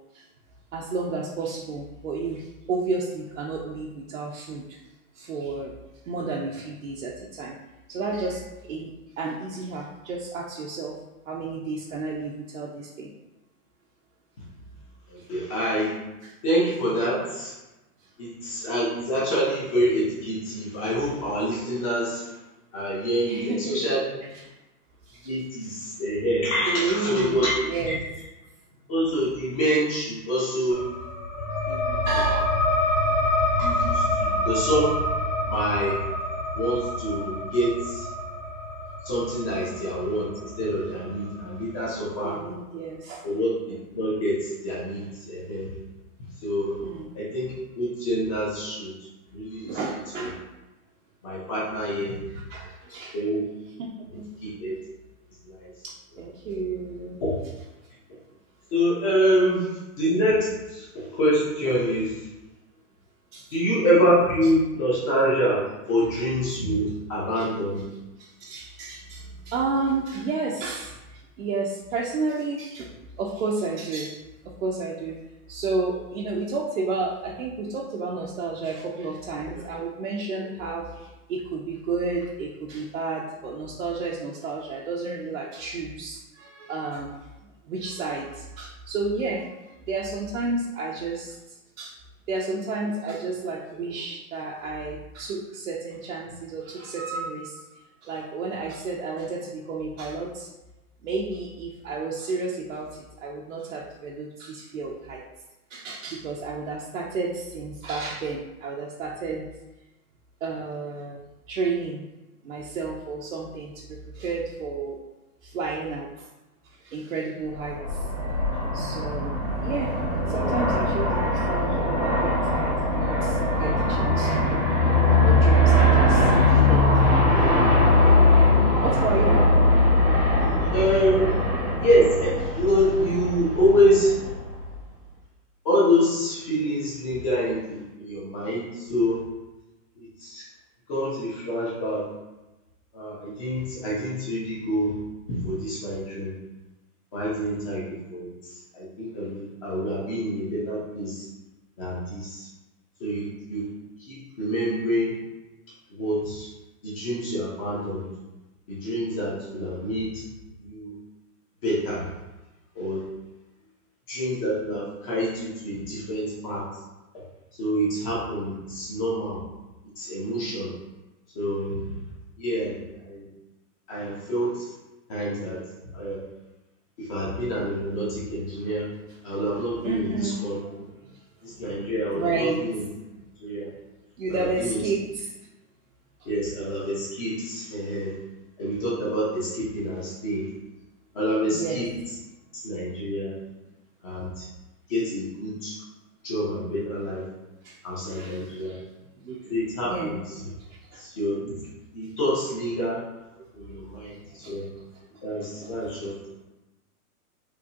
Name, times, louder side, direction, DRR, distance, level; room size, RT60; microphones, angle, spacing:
voice 1, 0.7-4.8 5.1-5.7 6.1-7.6 7.9-11.0 11.3-13.1 15.2-15.3 16.2-16.3 16.9-17.1 23.3-23.9 24.3-24.5 25.1-25.7 26.6-28.0 32.1-32.5 42.2-43.3 46.8-47.1 49.6-50.4 52.3-53.2 53.8-53.9 54.1-54.3 55.8-57.2 59.3-59.4 63.3-63.5 64.4-64.5 66.5-66.6 67.3-67.5 68.2-74.2 74.4-75.2 75.5-87.2 87.7-92.0 92.3-97.7 98.0-100.5 101.0-105.2 105.7-109.5 110.4-111.2 111.5-112.1 112.4-115.0 115.4-116.3 116.7-118.1 118.5-119.4 119.6-124.6 125.2-127.7 128.8-129.5 130.2-130.8 179.8-180.4 181.0-181.2 181.4-181.6 182.1-182.6 184.2-185.3 191.5-191.8 197.6-198.8 199.2-199.5 199.8-200.2 200.6-201.0 203.4-204.0 204.4-204.7 204.9-205.0 205.3-205.9, right 3 dB, 60° right, -3 dB, 0.7 m, -32 dB
voice 2, 15.1-15.9 16.4-17.5 18.2-22.2 22.7-24.0 25.2-27.5 27.9-28.0 28.9-30.8 31.7-32.0 33.6-34.9 35.4-36.0 36.5-38.1 39.0-42.3 43.2-45.7 46.4-46.7 47.1-47.5 47.8-48.9 49.3-49.8 50.1-50.3 51.2-52.2 53.1-53.4 54.4-54.7 55.4-55.7 57.2-57.3 58.7-59.6 60.0-62.1 63.5-65.6 65.9-67.8 130.7-131.3 131.8-134.1 135.6-139.2 140.0-140.4 140.9-142.0 142.9-144.9 145.3-146.3 147.1-148.3 148.7-151.3 151.8-152.5 153.0-153.7 154.1-155.2 155.9-156.5 156.8-158.1 158.7-160.1 160.6-160.9 161.6-162.0 162.7-163.0 164.1-166.6 167.6-169.4 170.0-170.7 171.3-171.8 172.4-172.7 173.0-173.3 173.9-174.7 175.1-175.6 175.9-176.2 177.0-178.9 179.2-180.8 181.4-182.8 183.4-183.7 184.3-184.8 186.2-188.1 188.6-190.5 191.1-191.9 192.6-193.3 194.0-194.4 194.9-195.8 196.2-197.2 197.8-198.7 199.5-200.2 201.0-201.5 201.9-203.0 203.5-204.1 204.5-204.6 205.2-206.1, equal, 25° left, -6 dB, 1.0 m, -26 dB
sound 1, 30.7-41.8, left 1 dB, 55° left, 1.0 m, -27 dB
Aircraft, 117.6-134.9, left 1 dB, 5° right, 0.9 m, -21 dB
5.1 x 3.0 x 2.8 m, 1.0 s
hypercardioid pair, 175°, 45 cm